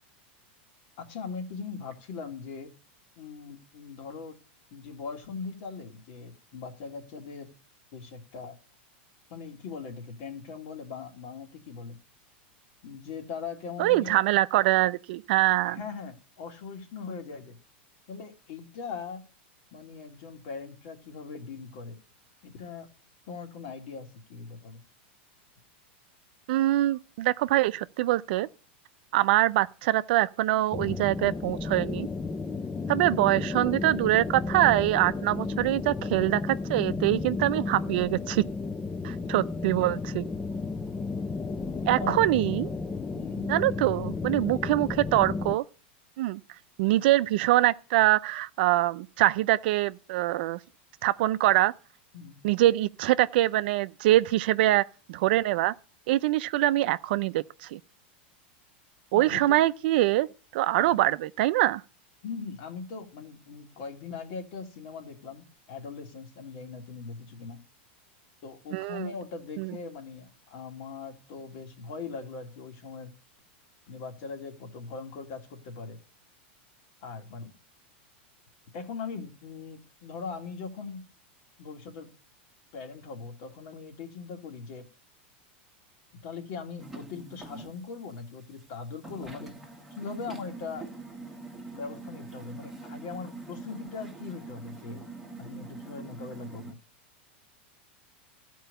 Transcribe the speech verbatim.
আচ্ছা, আমি একটা জিনিস ভাবছিলাম যে উম, ধরো, যে বয়সন্ধিকালে যে বাচ্চা কাচ্চাদের বেশ একটা, মানে কি বলে এটাকে, ট্যান্ট্রাম বলে, বা- বাংলাতে কি বলে, যে তারা কেমন ওই মানে, ঝামেলা করে আর কি, হ্যাঁ। হ্যাঁ হ্যাঁ, অসহিষ্ণু হয়ে যায় যে, তাহলে এইটা মানে একজন প্যারেন্টরা কিভাবে ডিল করে, এটা তোমার কোনো আইডিয়া আছে কি এই ব্যাপারে? উম দেখো ভাই, সত্যি বলতে আমার বাচ্চারা তো এখনো ওই জায়গায় পৌঁছয়নি। তবে বয়ঃসন্ধি তো দূরের কথা, এই আট ন বছরেই যা খেল দেখাচ্ছে এতেই কিন্তু আমি হাঁপিয়ে গেছি। সত্যি বলছি। আচ্ছা। এখনই হুম। জানো তো, মানে মুখে মুখে তর্ক। হুম। নিজের ভীষণ একটা আহ চাহিদাকে আহ, স্থাপন করা, হুম। নিজের ইচ্ছেটাকে মানে জেদ হিসেবে ধরে নেওয়া, এই জিনিসগুলো আমি এখনই দেখছি। না ওই এটা, সময়ে গিয়ে তো আরো হুম বাড়বে, তাই না? হুম হুম, আমি তো মানে উম, কয়েকদিন আগে একটা সিনেমা দেখলাম, অ্যাডোলেসেন্স, আমি জানি না তুমি দেখেছো কিনা। তো হুম। ওখানে ওটা হুম। দেখে মানে আমার তো বেশ ভয়ই লাগলো আর কি, ওই সময়ের মানে বাচ্চারা যে কত ভয়ঙ্কর কাজ করতে পারে। আর মানে এখন আমি উম, ধরো আমি যখন ভবিষ্যতে প্যারেন্ট হব, তখন আমি এটাই চিন্তা করি যে তাহলে কি আমি অতিরিক্ত শাসন করব নাকি অতিরিক্ত আদর করব, মানে কিভাবে আমার এটা ব্যবস্থা নিতে হবে, মানে আগে আমার প্রস্তুতিটা কি হতে হবে যে আমি এটা কিভাবে মোকাবেলা করবো।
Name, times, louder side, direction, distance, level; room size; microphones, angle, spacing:
voice 1, 1.0-2.7 3.2-4.4 4.7-7.5 7.9-8.6 9.3-12.0 12.8-14.2 15.7-17.5 18.1-19.2 19.7-22.0 22.4-22.9 23.3-24.8 42.0-42.2 43.1-43.5 52.1-52.4 59.1-59.6 60.7-61.0 62.2-67.6 68.4-73.1 73.9-76.0 77.0-77.5 78.7-81.0 81.6-82.1 82.7-84.9 86.1-89.6 89.9-90.9 91.7-95.1 95.4-96.8, left 5 dB, 55° left, 2.3 m, -40 dB
voice 2, 13.8-15.8 26.5-28.5 29.1-32.1 32.9-38.4 39.0-40.3 41.9-42.7 43.5-45.6 46.2-46.4 46.8-50.6 51.0-51.7 52.4-55.7 56.1-57.8 59.1-60.3 60.5-61.8 68.7-69.1 69.6-69.8, right 16 dB, 60° right, 0.5 m, -24 dB
sound 1, 30.7-45.6, left 3 dB, 10° left, 0.5 m, -33 dB
sound 2, 86.8-87.8 88.1-88.2 88.6-88.7 89.0-96.7, right 3 dB, 5° right, 1.4 m, -43 dB
13.5 x 4.6 x 6.7 m
supercardioid pair, 140°, 6 cm